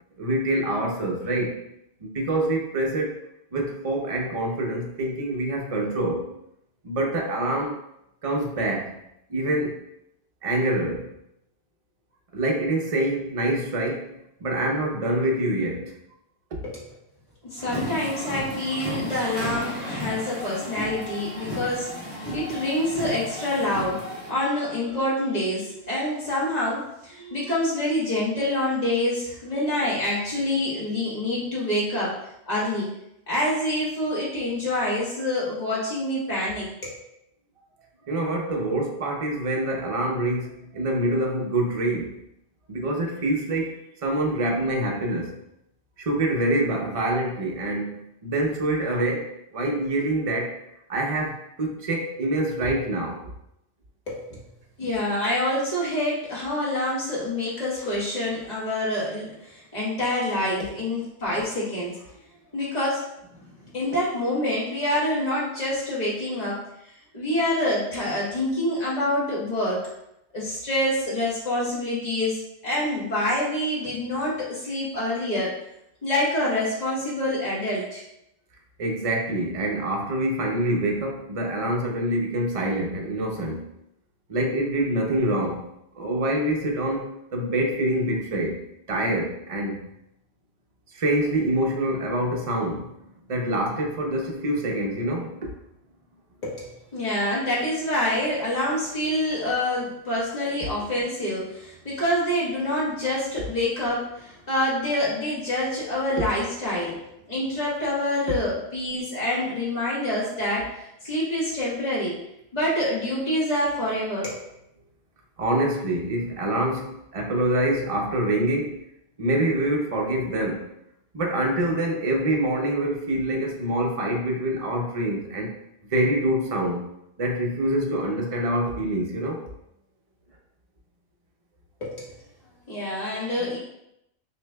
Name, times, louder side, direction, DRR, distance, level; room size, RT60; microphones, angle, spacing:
voice 1, 0.2-1.6 2.0-3.2 3.5-6.3 6.8-7.8 8.2-8.9 9.3-9.8 10.4-11.1 12.3-14.1 14.4-15.9 38.0-42.1 42.7-43.7 44.0-45.3 46.0-50.5 50.9-53.2 78.8-83.6 84.3-85.6 86.0-87.1 87.3-88.6 88.9-89.8 90.9-92.9 93.3-95.5 115.4-118.7 119.2-120.6 121.1-125.5 125.8-126.8 127.2-129.4 133.4-133.5, right 1 dB, 40° right, 0 dB, 0.7 m, -25 dB
voice 2, 17.5-24.0 24.3-32.1 32.5-32.9 33.3-37.0 54.1-54.3 54.8-62.0 62.5-63.1 63.6-66.6 67.1-69.8 70.3-75.5 76.0-78.0 96.4-107.0 107.3-112.2 112.5-114.4 131.8-132.0 132.7-133.6, left 1 dB, 40° left, -6 dB, 1.5 m, -26 dB
sound 1, 17.6-24.3, equal, 10° left, 1.4 m, -34 dB
6.1 x 2.8 x 2.3 m, 0.81 s
omnidirectional pair, 1.1 m